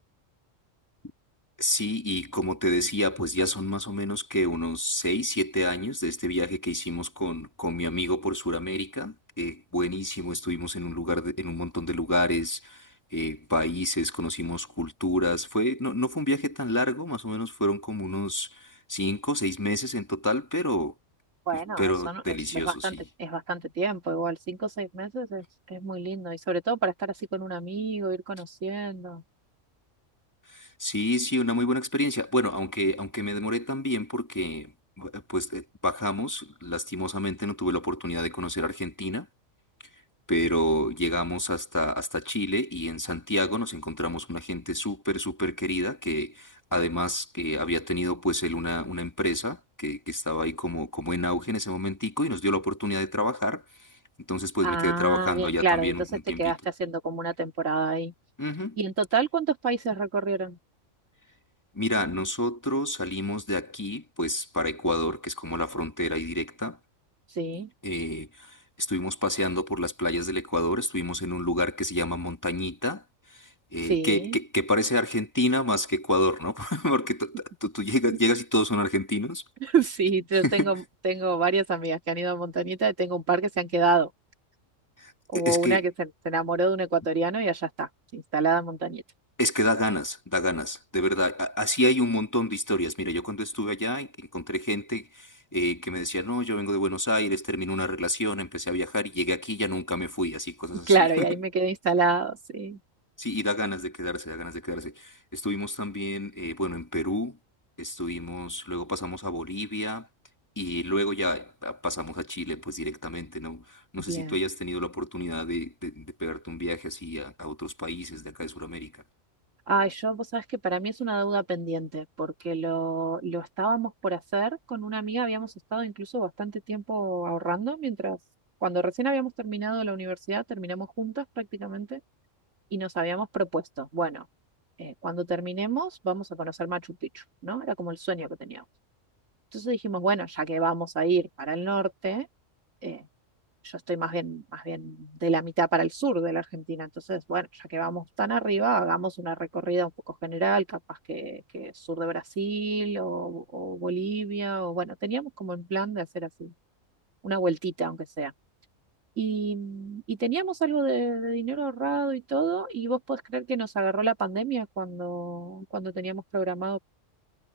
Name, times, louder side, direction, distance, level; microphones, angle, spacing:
voice 1, 1.6-20.9 21.8-23.0 30.5-34.7 35.0-39.3 40.3-53.6 54.3-56.5 58.4-58.8 61.7-66.8 67.8-73.0 73.3-79.4 80.4-80.7 85.0-85.8 89.4-101.3 103.2-107.4 107.8-110.1 110.6-118.9, left 1 dB, 15° left, 1.6 m, -28 dB
voice 2, 21.5-29.2 54.6-56.1 56.4-58.1 58.8-60.6 67.3-67.7 73.8-74.4 79.6-84.1 85.3-89.0 100.9-102.8 114.1-114.4 119.7-128.2 128.6-132.0 132.7-134.3 134.8-138.6 139.5-142.3 142.8-143.1 143.6-156.5 157.2-158.3 159.2-166.8, right 3 dB, 75° right, 2.6 m, -28 dB
omnidirectional pair, 1.3 m